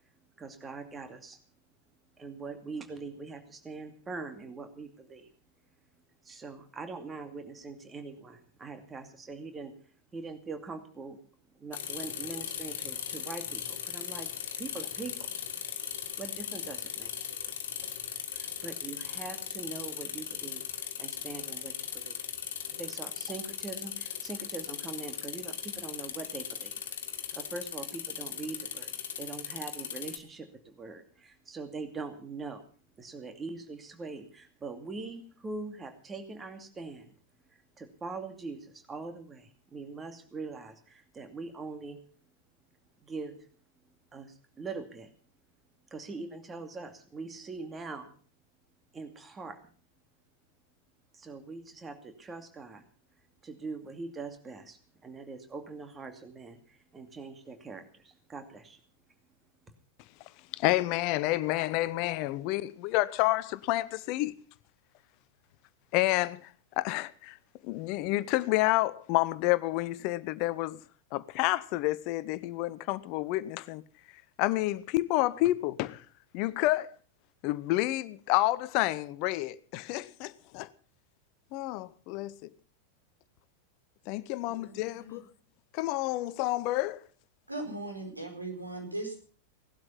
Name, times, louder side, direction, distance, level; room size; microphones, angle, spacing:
voice 1, 0.4-1.4 2.2-5.3 6.2-9.7 10.1-11.2 11.6-14.3 14.6-15.3 16.2-17.2 18.3-22.2 22.7-26.8 27.1-32.6 33.0-37.1 37.8-42.0 43.0-43.4 44.1-45.1 45.9-48.1 48.9-49.6 51.1-52.9 53.4-58.8, right 3 dB, 15° right, 2.4 m, -42 dB
Bycycle rattle, 11.7-30.2, left 8 dB, 60° left, 2.0 m, -38 dB
voice 2, 60.6-64.3 65.9-66.4 66.8-67.3 67.6-70.8 71.1-73.8 74.4-76.0 76.3-76.9 77.4-80.7 81.5-82.3 84.1-85.2 85.7-87.0, left 18 dB, 45° left, 0.7 m, -29 dB
voice 3, 84.4-85.2 87.5-89.1, right 2 dB, 85° right, 4.8 m, -39 dB
18.0 x 12.0 x 5.7 m
figure-of-eight pair, 90°, 0 cm